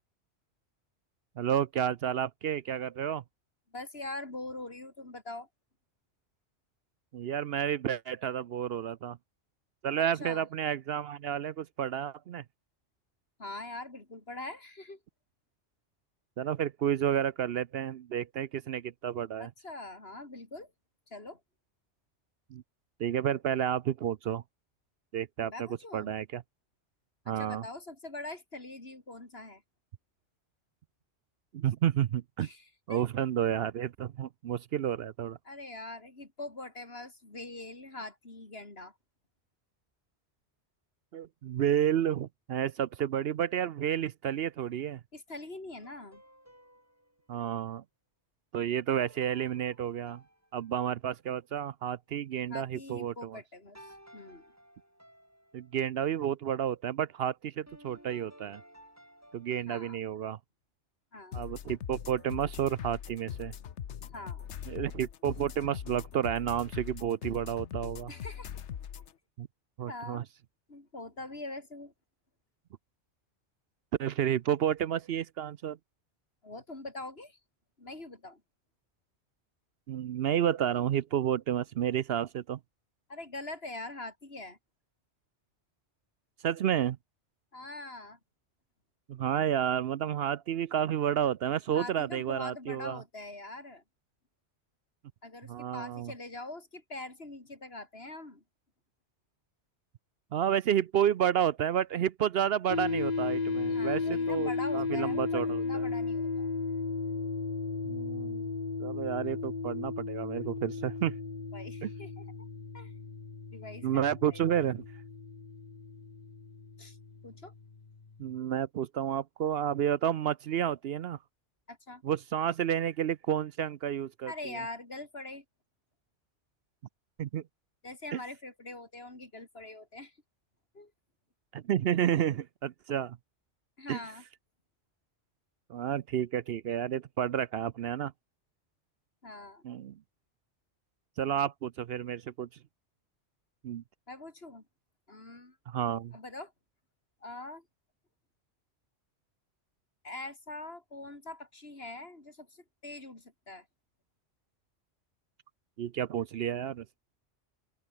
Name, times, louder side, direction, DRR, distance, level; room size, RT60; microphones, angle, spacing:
voice 1, 1.4-3.2 7.1-9.2 9.8-12.4 16.4-19.5 22.5-22.6 23.0-24.4 25.1-25.7 25.9-26.4 27.3-27.6 31.5-32.5 32.9-35.4 41.1-45.0 47.3-47.8 48.5-50.2 50.5-53.4 55.5-58.6 59.3-60.4 61.3-63.5 64.7-68.1 69.4-69.5 69.8-70.2 74.0-75.8 79.9-82.6 86.4-87.0 89.1-93.0 95.5-96.1 100.3-105.8 107.8-108.4 108.8-111.2 111.8-111.9 113.8-114.8 118.2-121.2 122.0-124.5 127.2-127.4 128.1-128.2 131.5-133.2 133.9-134.0 135.7-138.1 139.6-140.0 141.2-142.5 143.6-143.8 145.7-146.2 155.8-156.8, right 10 dB, 65° right, 0.8 m, -31 dB
voice 2, 3.7-5.5 10.2-10.5 13.4-15.0 19.4-20.7 21.1-21.4 25.5-26.1 27.3-29.6 32.4-33.0 35.4-38.9 45.1-46.2 52.4-54.4 59.7-60.0 61.1-61.4 64.1-64.5 68.1-68.5 69.0-69.1 69.9-70.2 70.7-71.9 76.4-77.4 77.8-78.4 83.1-84.6 87.5-88.2 91.7-93.8 95.2-98.4 103.7-106.5 111.5-112.5 112.7-112.9 113.5-114.4 116.8-117.0 117.2-117.5 121.7-122.0 124.3-125.4 127.8-130.1 130.7-130.9 133.8-134.2 139.2-139.7 144.1-144.6 145.1-145.6 146.1-146.5 147.2-147.6 150.0-153.7, left 2 dB, 60° left, 4.4 m, -43 dB
sound 1, 45.7-47.3 48.9-51.1 53.7-55.8 57.7-59.6, equal, 15° right, 6.2 m, -56 dB
sound 2, 61.3-69.1, left 9 dB, 80° left, 1.2 m, -41 dB
Dist Chr A oct up, 102.7-117.9, left 4 dB, 40° left, 1.4 m, -35 dB
open air
omnidirectional pair, 1.2 m